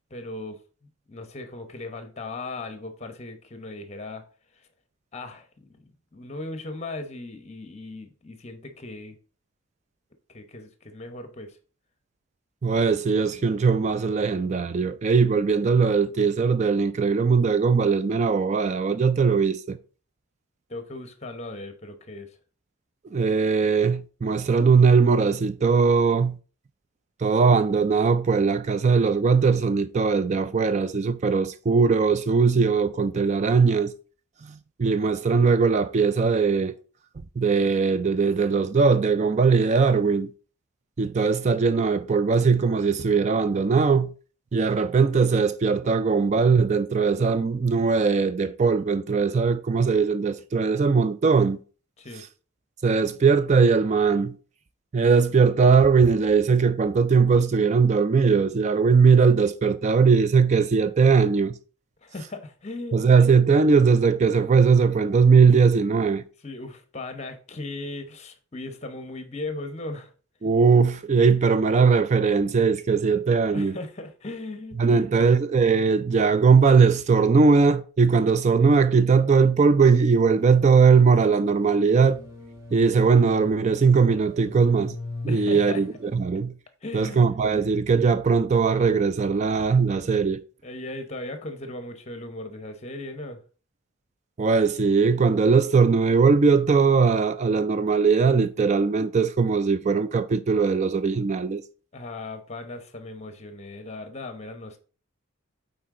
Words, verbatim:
pero no sé, como que le faltaba algo, parce, que uno dijera, ah, uno ve un show más y, y, y, y siente que, que, que es, que es mejor, pues. Pues sí, es que un show más legendario. Ey, volviendo a lo del teaser del Increíble Mundo de Gumball, es mera bobada. ¿Vos ya te lo viste? Tengo que buscarlo a ver, pero ¿qué es? Eh, muestran un Elmore así todo, todo abandonado, pues la casa de los Watterson y todo desde afuera, así súper oscuro, sucio, con telarañas. Y muestran luego la pieza de, de, de, de, de los dos, de Gumball y de Darwin. Y todo está lleno de polvo así como si estuviera abandonado. Y de repente se despierta Gumball dentro de esa nube de, de polvo, dentro de esa, ¿cómo se dice? Dentro de ese montón. Sí. Se despierta y el man eh, despierta a Darwin y le dice que cuánto tiempo estuvieron dormidos. Y Darwin mira el despertador y dice que siete años. O sea, siete años desde que se fue, eso se fue en dos mil diecinueve. Sí, uf, pana, que... Uy, estamos muy viejos, ¿no? Uf, y, pero mera referencia, es que siete años. Bueno, entonces eh, ya Gumball estornuda y cuando estornuda quita todo el polvo y, y vuelve todo el mora a la normalidad y dice, bueno, dormiré cinco minuticos más y ahí lo dejaron. Entonces como para decir que ya pronto va a regresar la, la serie. Ella todavía conserva mucho el humor de esa serie, ¿no? Pues sí, cuando él estornudó y volvió todo a, a la normalidad, literalmente es como si fuera un capítulo de los originales. Ah, pana, hasta me emocioné, la verdad, mera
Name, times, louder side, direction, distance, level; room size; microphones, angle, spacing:
voice 1, 0.1-4.3 4.5-4.7 5.1-9.2 10.3-11.6 20.7-22.4 52.0-52.3 62.0-63.0 66.4-70.1 73.5-75.4 85.3-85.8 86.8-87.4 90.6-93.4 101.9-104.8, left 2 dB, 30° left, 0.9 m, -37 dB
voice 2, 12.6-19.8 23.1-26.4 27.2-33.9 34.4-36.8 37.4-40.3 41.0-44.1 44.5-51.6 52.8-54.4 54.9-61.5 62.9-66.2 70.4-73.8 74.8-82.2 82.7-84.9 85.2-86.5 86.9-90.4 94.4-101.6, right 5 dB, 30° right, 0.3 m, -20 dB
sound 1, 80.2-86.2, left 2 dB, 15° right, 1.4 m, -40 dB
8.7 x 4.1 x 3.7 m
head